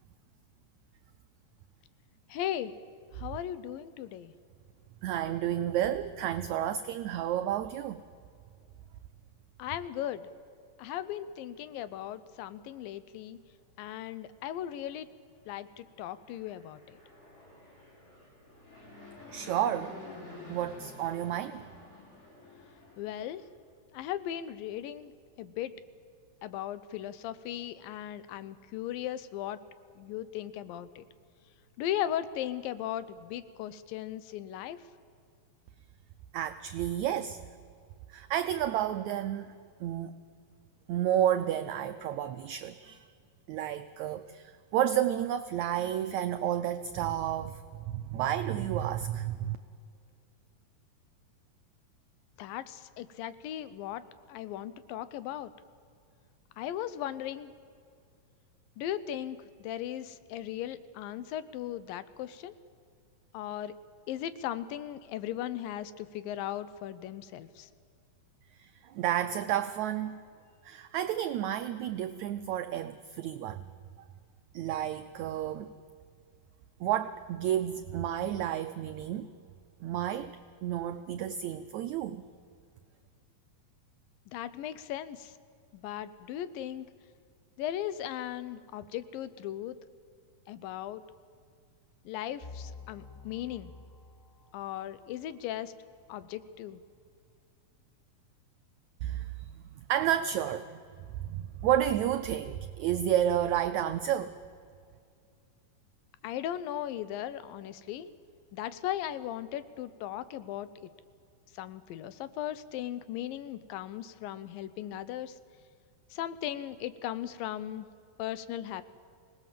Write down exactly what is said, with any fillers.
Hey, how are you doing today? I'm doing well. Thanks for asking. How about you? I am good. I have been thinking about something lately and I would really like to talk to you about it. Sure. What's on your mind? Well, I have been reading a bit about philosophy and I'm curious what you think about it. Do you ever think about big questions in life? Actually, yes. I think about them mm, more than I probably should. Like, uh, what's the meaning of life and all that stuff? Why do you ask? That's exactly what I want to talk about. I was wondering, do you think there is a real answer to that question? Or is it something everyone has to figure out for themselves? That's a tough one. I think it might be different for everyone. Like, um, what gives my life meaning might not be the same for you. That makes sense. But do you think there is an objective truth about life's um, meaning? Or is it just objective? I'm not sure. What do you think? Is there a right answer? I don't know either, honestly. That's why I wanted to talk about it. Some philosophers think meaning comes from helping others, some think it comes from personal happiness.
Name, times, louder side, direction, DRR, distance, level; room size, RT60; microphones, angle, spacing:
voice 1, 2.3-2.7 3.1-4.3 9.6-10.3 10.8-13.4 13.8-15.1 15.5-17.0 23.0-23.4 23.9-25.1 25.4-25.7 26.4-29.6 30.0-31.1 31.8-34.8 52.4-54.0 54.3-55.5 56.6-57.5 58.8-62.5 63.3-63.7 64.1-67.7 84.3-85.3 85.7-86.9 87.6-89.8 90.5-91.0 92.1-93.7 94.5-95.7 96.1-96.8 106.2-108.1 108.5-110.7 111.5-115.4 116.1-117.9 118.2-118.8, left 11 dB, 80° left, 15 dB, 2.5 m, -37 dB
voice 2, 5.0-8.0 19.3-20.0 20.5-21.6 36.3-37.4 38.1-40.2 40.9-43.1 43.5-49.6 68.6-70.2 70.6-73.6 74.5-75.8 76.8-79.3 79.8-82.2 99.0-99.5 99.8-100.8 101.2-104.3, right 11 dB, 85° right, 9 dB, 1.6 m, -31 dB
Fixed-wing aircraft airplane, 16.1-23.5, left 2 dB, 65° left, 6.0 m, -50 dB
sound 1, 92.4-94.3, left 4 dB, 35° left, 0.4 m, -47 dB
25.0 x 18.5 x 7.5 m, 2.3 s
omnidirectional pair, 4.1 m